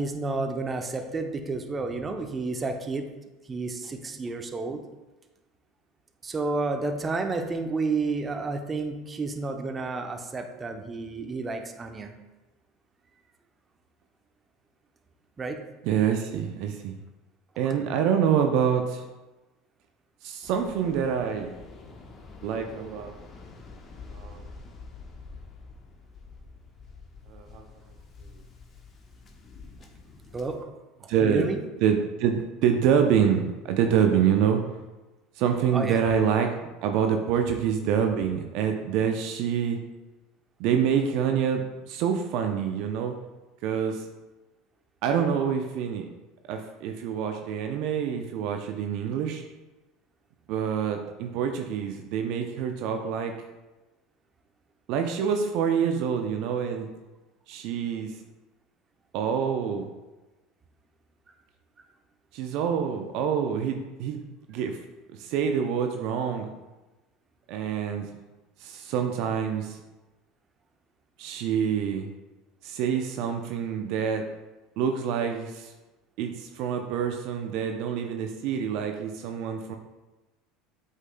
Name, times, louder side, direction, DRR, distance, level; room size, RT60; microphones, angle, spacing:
voice 1, 0.0-3.1 3.5-4.8 6.2-12.1 15.4-15.6 30.3-30.6 31.2-31.6 35.7-36.0, right 3 dB, 25° right, 5 dB, 0.7 m, -30 dB
voice 2, 15.8-17.0 17.6-19.1 20.2-21.5 22.4-23.1 24.1-24.5 27.3-27.6 31.1-31.5 31.8-34.6 35.4-36.5 36.8-39.8 40.6-43.2 43.6-44.1 45.0-46.0 46.5-49.4 50.5-53.3 54.9-56.9 57.5-58.1 59.1-59.9 62.3-64.2 64.5-64.8 65.1-66.5 67.5-68.1 68.6-69.8 71.2-72.1 72.6-74.2 74.8-75.7 76.2-79.8, right 7 dB, 60° right, 5 dB, 0.5 m, -26 dB
Waves surf, 20.4-30.6, left 4 dB, 35° left, 1.1 m, -47 dB
8.0 x 5.6 x 2.2 m, 1.1 s
hypercardioid pair, 75°, 0 cm